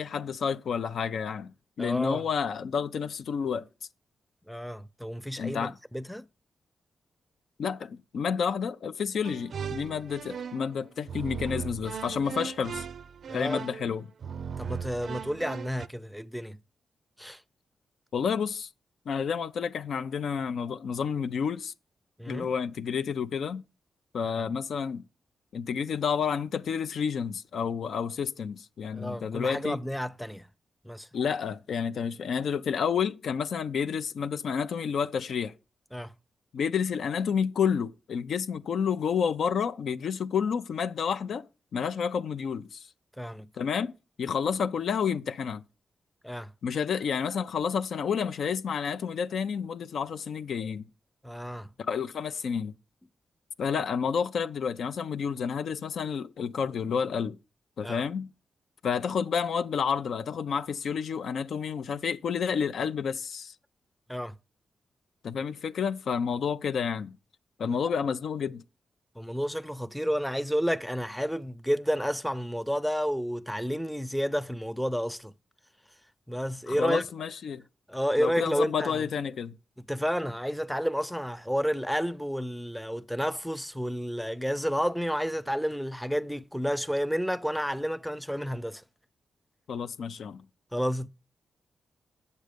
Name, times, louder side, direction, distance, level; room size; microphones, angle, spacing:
voice 1, 0.0-1.5 1.8-3.7 5.4-5.8 7.6-12.8 13.3-14.1 18.1-18.7 19.1-21.7 22.3-23.6 24.1-25.0 25.5-29.8 31.1-35.5 36.5-41.5 41.7-42.9 43.6-45.6 46.6-50.9 51.9-52.7 53.6-57.4 57.8-58.3 58.8-63.5 65.2-67.2 67.6-68.6 76.7-77.6 78.2-79.5 89.7-90.4, left 6 dB, 75° left, 0.5 m, -30 dB
voice 2, 1.8-2.2 4.5-6.3 13.3-13.6 14.6-16.6 17.2-17.4 22.2-22.5 24.3-24.4 28.9-30.5 30.8-31.1 35.9-36.1 43.2-43.5 46.2-46.5 51.2-51.7 57.8-58.0 64.1-64.3 67.6-67.8 69.2-75.3 76.3-77.1 77.9-79.0 79.8-88.8 90.7-91.1, equal, ahead, 0.5 m, -31 dB
sound 1, 9.2-10.7 11.1-15.9, right 7 dB, 65° right, 0.4 m, -38 dB
8.3 x 6.4 x 5.0 m
cardioid pair, 65°, 0 cm